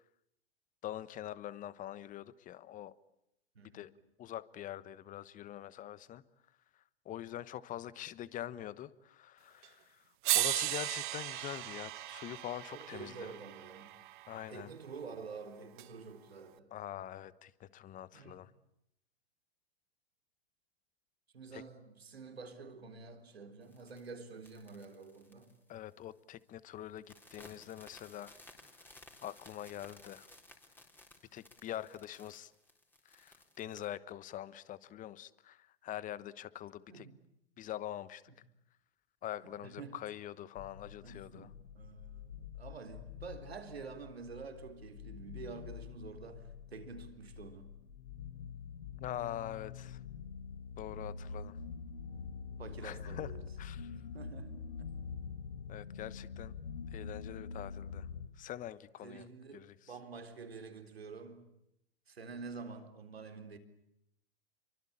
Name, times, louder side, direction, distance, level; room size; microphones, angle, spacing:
voice 1, 0.8-2.9 3.7-3.9 4.2-6.2 7.0-10.0 10.3-13.3 14.3-14.7 16.7-18.5 21.5-21.6 25.7-28.3 29.2-30.3 31.3-32.5 33.0-37.1 37.6-38.2 39.2-41.5 49.0-50.0 50.8-51.6 52.8-53.3 53.6-54.0 55.7-56.6 56.9-58.1 58.3-59.3 59.5-59.9, left 12 dB, 25° left, 1.2 m, -44 dB
cymbal key scrape, 9.6-9.7 10.2-14.4 15.8-15.9, right 16 dB, 55° right, 1.1 m, -36 dB
voice 2, 12.7-13.9 14.5-16.7 18.1-18.5 21.3-25.6 36.9-37.2 39.6-40.0 41.0-47.7 52.6-53.5 53.8-53.9 54.1-55.0 59.0-61.5 62.1-63.6, right 4 dB, 80° right, 3.7 m, -48 dB
sound 1, 23.6-26.1 26.4-26.7 27.0-33.9, left 2 dB, 5° left, 4.1 m, -58 dB
sound 2, 40.6-58.3, left 6 dB, 75° left, 2.4 m, -46 dB
28.5 x 24.5 x 8.6 m
hypercardioid pair, 110°, 30 cm